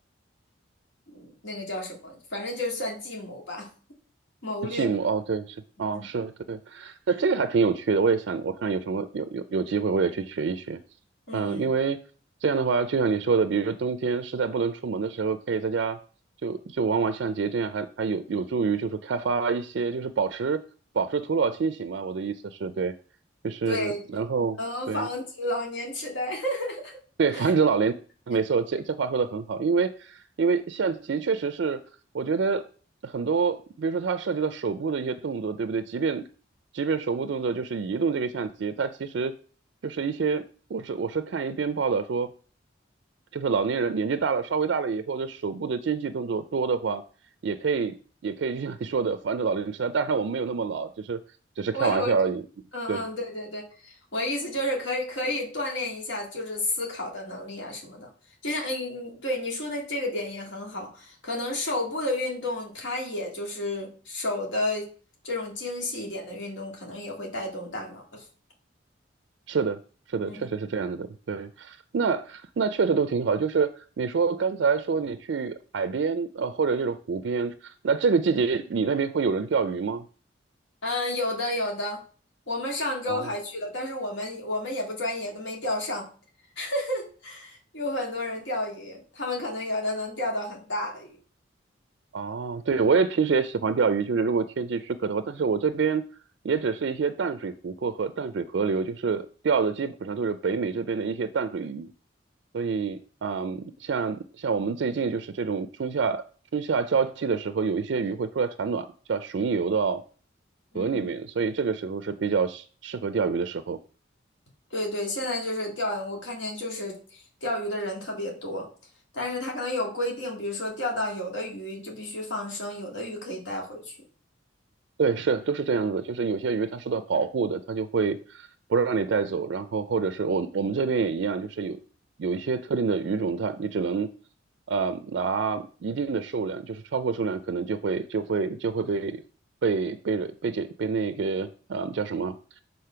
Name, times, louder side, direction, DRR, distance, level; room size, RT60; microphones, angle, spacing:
voice 1, 1.1-3.7 4.4-4.9 5.9-6.1 11.3-11.7 23.7-27.0 27.3-27.5 51.7-52.2 52.7-58.1 58.4-64.9 65.2-68.3 70.3-70.5 80.8-82.0 82.5-86.1 86.6-91.2 110.7-111.1 114.7-118.7 119.1-123.9, left 1 dB, 70° left, 0 dB, 1.9 m, -31 dB
voice 2, 4.6-10.8 11.3-12.0 12.4-16.0 16.4-20.6 20.9-22.9 23.4-24.6 24.9-25.1 27.2-27.9 28.3-31.8 32.1-32.6 33.0-36.2 36.7-39.3 39.8-40.4 40.7-42.3 43.3-47.0 47.4-47.9 48.2-51.2 51.6-52.4 52.9-53.0 69.5-69.8 70.1-80.0 83.1-83.3 92.1-96.0 96.4-101.9 102.5-106.2 106.5-110.0 110.7-113.8 125.0-131.8 132.2-134.1 134.7-139.2 139.6-142.6, right 5 dB, 60° right, 12 dB, 0.4 m, -27 dB
6.6 x 4.0 x 5.6 m, 0.41 s
head